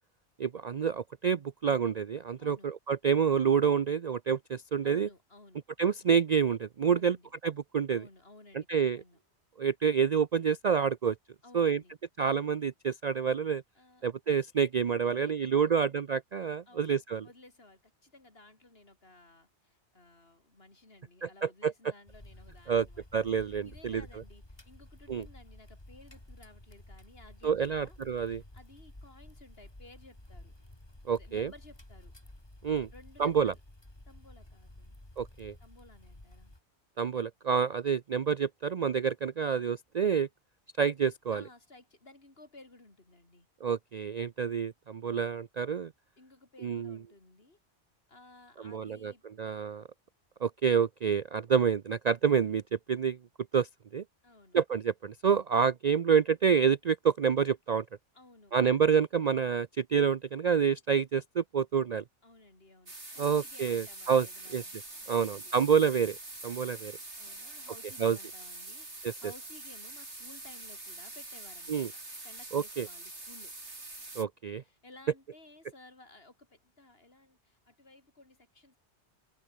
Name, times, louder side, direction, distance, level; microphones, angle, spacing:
voice 1, 0.4-5.1 5.8-7.2 7.4-8.0 8.7-9.0 9.6-11.1 11.5-11.8 12.2-13.6 14.0-17.3 21.2-21.7 22.7-22.9 23.1-24.0 25.1-25.2 27.4-28.4 31.1-31.5 32.6-32.9 33.2-33.5 35.2-35.5 37.0-40.3 40.8-41.4 43.6-45.9 46.6-47.0 48.6-49.8 50.4-52.6 52.9-53.2 53.5-54.0 54.5-57.8 58.5-62.0 63.2-64.3 64.5-64.6 65.1-66.2 66.4-66.9 68.0-68.2 69.0-69.1 71.7-71.9 72.5-72.9 74.2-74.6, right 7 dB, 45° right, 0.6 m, -28 dB
voice 2, 2.4-2.7 4.8-5.6 6.8-7.3 7.9-9.2 11.4-11.9 13.7-14.1 15.0-15.9 16.7-28.0 28.3-30.5 31.1-32.1 32.9-33.6 34.1-35.0 35.6-36.5 41.3-43.5 46.2-47.6 48.1-49.2 54.2-54.6 58.1-58.5 62.2-65.6 66.6-73.5 74.6-78.8, left 2 dB, 60° left, 4.7 m, -56 dB
sound 1, 22.1-36.6, left 1 dB, 20° left, 3.2 m, -53 dB
sound 2, 62.9-74.2, right 2 dB, 80° right, 5.4 m, -45 dB
omnidirectional pair, 1.1 m